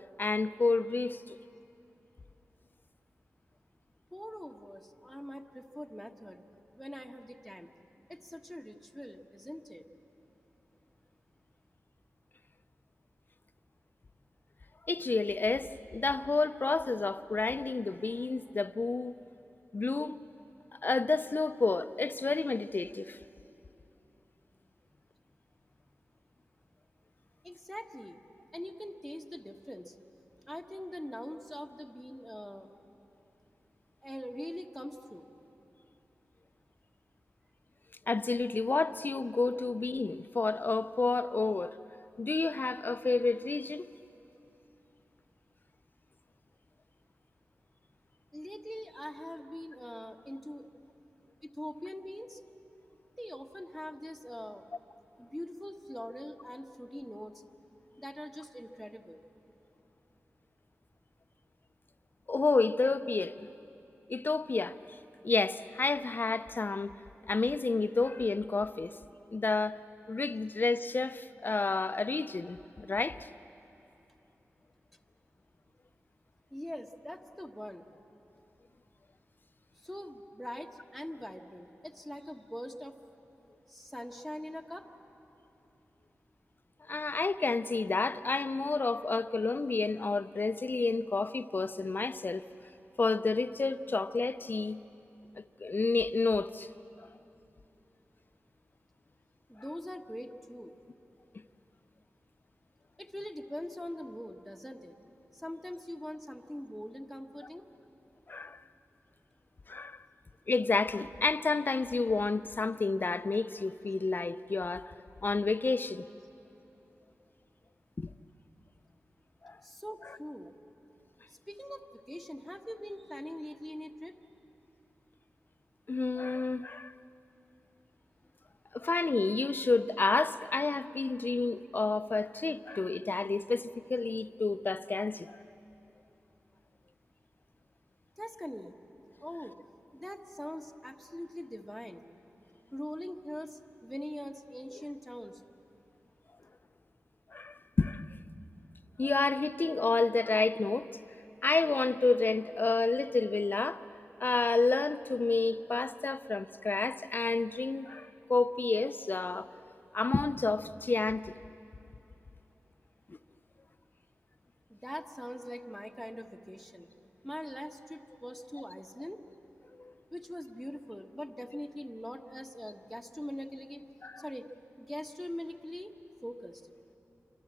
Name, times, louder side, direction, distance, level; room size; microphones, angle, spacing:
voice 1, 0.2-1.4 14.8-19.1 19.7-20.2 20.8-23.2 38.1-41.8 42.2-43.9 62.3-63.5 64.1-64.8 65.2-66.9 67.3-68.9 69.3-69.8 70.1-73.3 86.9-92.4 93.0-94.8 95.4-96.7 97.0-97.1 108.3-108.6 109.7-110.1 110.5-114.9 115.2-116.1 118.0-118.1 119.4-119.6 125.9-126.9 128.7-135.4 147.3-148.1 149.0-150.9 151.4-153.9 154.2-159.5 159.9-161.3 163.1-163.2 169.8-169.9 174.0-174.2, left 3 dB, 40° left, 0.7 m, -30 dB
voice 2, 4.1-6.4 6.8-7.7 8.1-9.9 27.4-28.2 28.5-29.9 30.5-32.7 34.0-35.3 48.3-50.7 51.4-52.4 53.2-54.7 55.2-57.4 58.0-59.2 76.5-77.8 79.8-83.0 83.7-84.9 99.5-100.7 103.0-104.9 105.3-107.7 119.6-120.5 121.3-124.2 138.2-138.7 139.2-139.5 139.9-142.0 142.7-145.4 164.7-166.9 167.2-169.2 170.1-173.8 174.2-174.5 174.8-175.9 176.2-176.6, equal, ahead, 1.3 m, -43 dB
28.0 x 25.0 x 7.5 m
wide cardioid pair, 95°, 5 cm